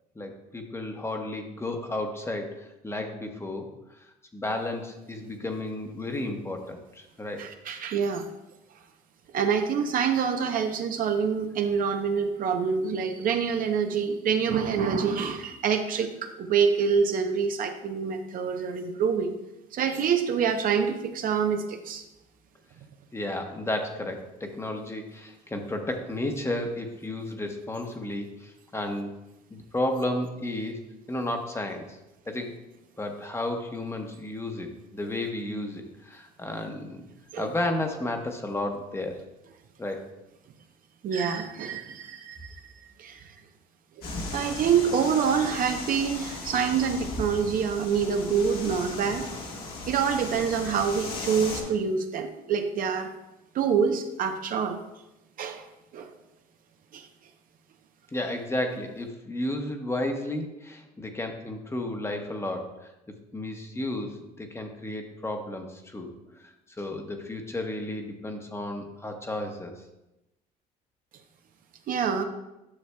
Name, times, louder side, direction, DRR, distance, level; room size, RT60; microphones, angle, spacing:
voice 1, 0.2-3.7 4.3-7.4 23.1-29.1 29.5-30.8 31.1-32.0 32.3-32.5 33.0-37.1 37.4-39.2 39.8-40.0 58.1-62.7 63.3-66.1 66.4-69.7, left 1 dB, 15° left, 4 dB, 0.9 m, -32 dB
voice 2, 7.4-8.3 9.3-19.3 19.7-22.0 37.3-37.5 41.0-42.5 43.0-43.2 44.3-49.3 49.9-53.1 53.5-54.8 55.4-55.6 55.9-56.1 56.9-57.0 71.9-72.2, right 6 dB, 55° right, 6 dB, 0.7 m, -26 dB
sound 1, 44.0-51.6, left 2 dB, 70° left, 1.6 m, -37 dB
9.7 x 6.1 x 2.3 m, 0.95 s
supercardioid pair, 90°, 17 cm